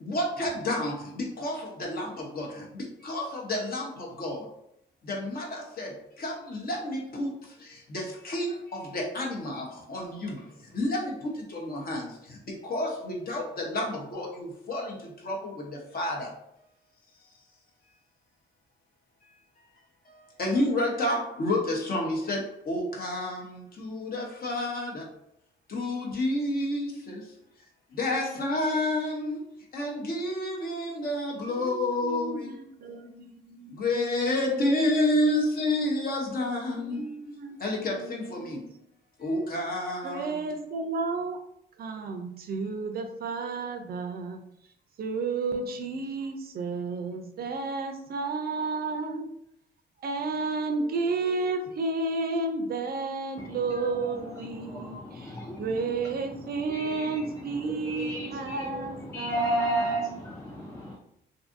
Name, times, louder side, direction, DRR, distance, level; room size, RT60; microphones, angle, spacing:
voice 1, 0.0-4.5 5.0-5.9 6.2-7.3 7.9-10.4 10.7-12.1 12.5-15.0 15.2-16.3 20.4-25.0 25.7-27.2 27.9-29.4 29.7-32.5 33.7-37.0 37.6-38.6 39.2-40.4, left 1 dB, 50° left, -1 dB, 0.8 m, -30 dB
voice 2, 31.6-33.8 34.3-34.9 36.7-37.6 37.9-38.7 40.0-41.4 41.8-44.4 45.0-49.3 50.0-60.2, right 3 dB, 50° right, 6 dB, 0.4 m, -32 dB
voice 3, 53.4-61.0, right 1 dB, 15° left, -2 dB, 0.4 m, -34 dB
2.6 x 2.5 x 2.5 m, 0.75 s
cardioid pair, 90°, 20 cm